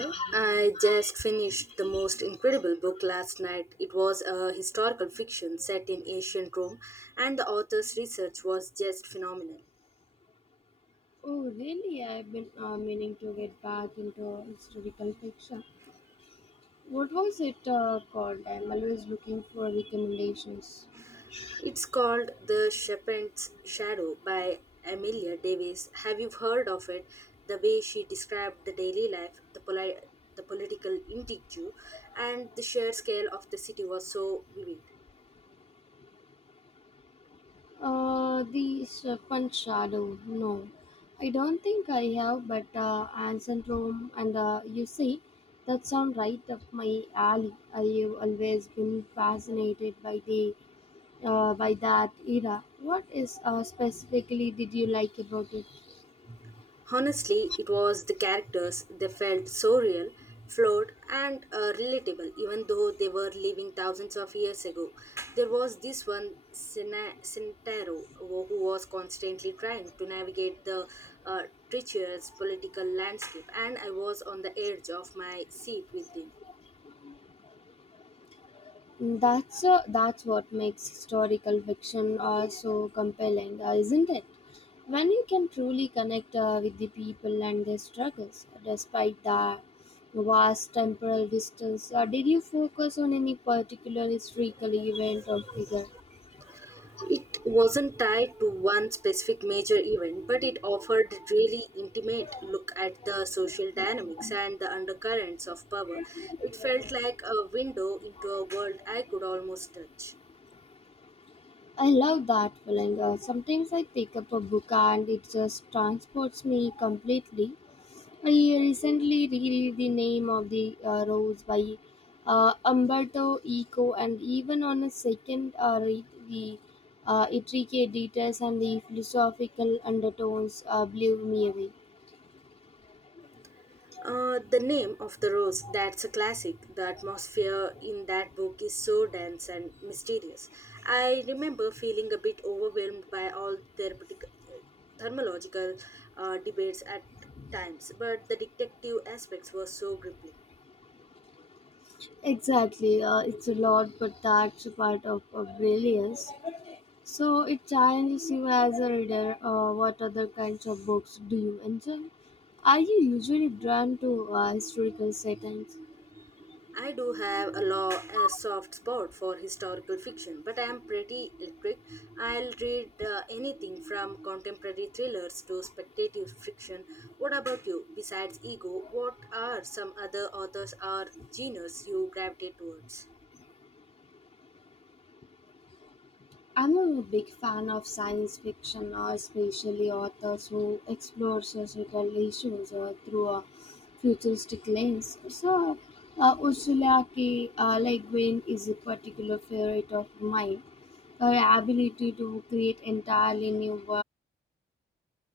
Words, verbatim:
I just finished the most incredible book last night. It was a historical fiction set in ancient Rome, and the author's research was just phenomenal. Oh, really? I've been uh, meaning to get back into historical fiction. What was it uh, called? I'm always looking for recommendations. It's called The Shepherd's Shadow by Amelia Davis. Have you heard of it? The way she described the daily life, the, poli- the political intrigue, and the sheer scale of the city was so vivid. Uh, the Serpent Shadow. No, I don't think I have, but uh, Ancient Rome and uh, you see, that sound right up my alley. I've always been fascinated by the uh, by that era. What is uh, specifically did you like about it? Honestly, it was the characters. They felt so real, flawed, and uh, relatable, even though they were living thousands of years ago. There was this one, Sina- Sintaro, who who was constantly trying to navigate the uh, treacherous political landscape, and I was on the edge of my seat with him. That's uh, that's what makes historical fiction uh, so compelling, uh, isn't it? When you can truly connect uh, with the people and their struggles, despite the vast temporal distance. Uh, did you focus on any particular historical event or figure? It wasn't tied to one specific major event, but it offered a really intimate look at the social dynamics and the undercurrents of power. It felt like a window into a world I could almost touch. I love that feeling. Uh, sometimes I pick up a book and it just transports me completely. I recently reread The Name of the uh, Rose by uh, Umberto Eco, and even on a second uh, read, the uh, intricate details and the philosophical undertones uh, blew me away. Uh, the Name of the Rose, that's a classic. The atmosphere in that book is so dense and mysterious. I remember feeling a bit overwhelmed by all therapeutic, thermological uh, debates at times, but the detective aspects were so gripping. Exactly, uh, it's a lot, but that's a part of, of brilliance. So it challenges you as a reader. Uh, what other kinds of books do you enjoy? Are you usually drawn to uh, historical settings? I do have a law a soft spot for historical fiction, but I am pretty eclectic. I'll read uh, anything from contemporary thrillers to speculative fiction. What about you? Besides ego, what are some other authors or genres you gravitate towards? I'm a big fan of science fiction, uh, especially authors who explore societal issues uh, through a futuristic lens. So, uh, Ursula K. Uh, Le Guin is a particular favorite of mine. Her ability to create entirely new worlds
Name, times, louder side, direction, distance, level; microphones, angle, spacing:
voice 1, 0.0-9.6 13.2-13.4 14.7-15.2 15.8-15.9 18.5-18.6 18.8-18.9 20.1-20.5 20.8-29.3 29.7-30.1 30.4-34.8 56.3-56.5 56.9-76.3 95.0-95.8 96.4-110.1 133.4-133.5 134.0-144.6 145.0-147.0 147.5-150.3 163.6-163.7 164.3-165.0 165.3-183.1, right 2 dB, 15° right, 3.2 m, -32 dB
voice 2, 11.2-15.6 16.9-20.6 21.3-21.6 37.8-40.7 41.2-45.2 45.7-50.5 51.2-55.6 79.0-80.7 81.1-84.2 84.9-88.3 88.6-89.6 90.1-95.9 102.2-102.4 104.2-104.3 105.9-106.1 106.4-106.5 111.8-117.5 118.2-121.8 122.3-126.6 127.1-131.7 152.2-156.7 157.1-162.1 162.6-165.6 168.2-168.3 186.6-193.4 194.0-195.8 196.2-200.6 201.2-204.0, left 4 dB, 30° left, 2.8 m, -28 dB
wide cardioid pair, 125°, 20 cm